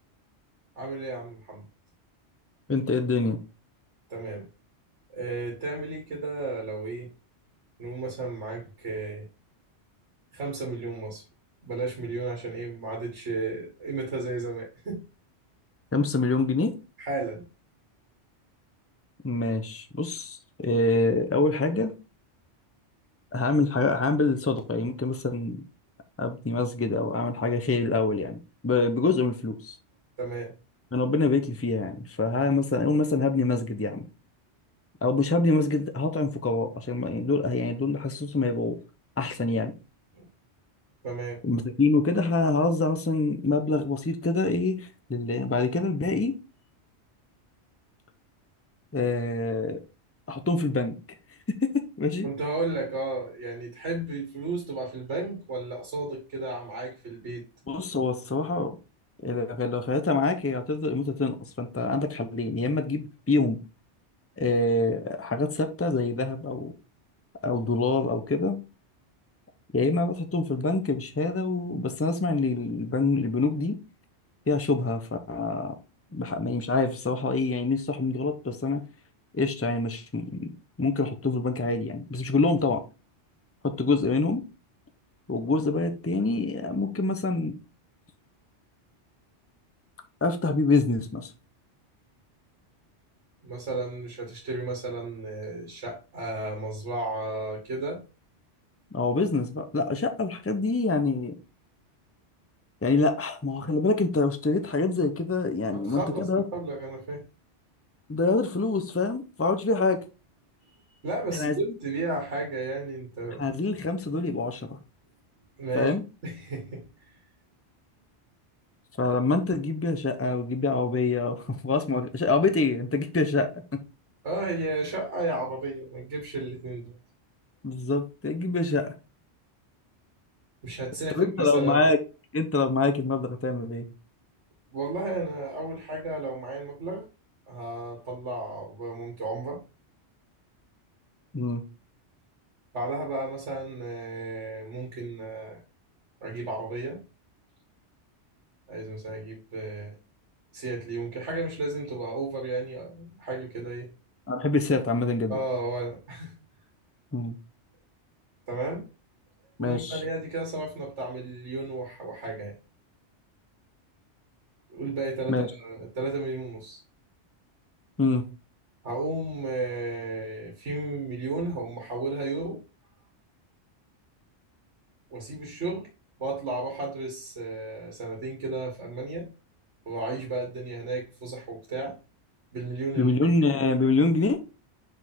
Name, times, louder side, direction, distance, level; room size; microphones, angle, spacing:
voice 1, 0.8-1.7 4.1-4.5 5.1-7.1 7.8-9.3 10.3-11.2 11.6-15.0 17.0-17.4 30.2-30.6 40.1-40.3 41.0-41.4 52.2-57.4 93.4-98.0 105.7-106.2 106.5-107.2 111.0-113.4 115.6-115.9 116.2-117.2 124.2-126.9 130.6-131.8 134.7-137.1 137.5-139.6 142.7-145.6 146.2-147.0 148.7-149.9 150.5-153.9 155.3-156.3 158.5-158.9 159.6-162.5 164.7-166.8 168.8-172.6 175.1-175.9 176.2-179.3 179.9-182.0 182.5-183.1, right 2 dB, 80° right, 2.0 m, -33 dB
voice 2, 2.7-3.4 15.9-16.7 19.2-21.9 23.3-25.6 26.2-28.4 28.6-29.8 30.9-34.0 35.0-38.8 39.2-39.8 41.4-46.3 48.9-49.8 50.3-51.0 51.6-52.3 57.7-58.8 59.2-63.6 64.4-66.7 67.4-68.6 69.7-73.8 74.5-75.8 76.1-78.8 79.3-80.5 80.8-82.8 83.6-84.4 85.3-87.5 90.2-91.3 98.9-101.4 102.8-106.4 108.1-110.1 111.3-111.6 113.4-114.8 115.7-116.0 119.0-123.5 127.6-128.9 131.1-132.0 132.3-133.9 141.3-141.6 154.3-155.4 157.1-157.4 159.6-160.0 165.3-165.5 168.0-168.2 183.0-184.4, left 3 dB, 15° left, 0.7 m, -26 dB
6.3 x 5.1 x 3.6 m
omnidirectional pair, 1.2 m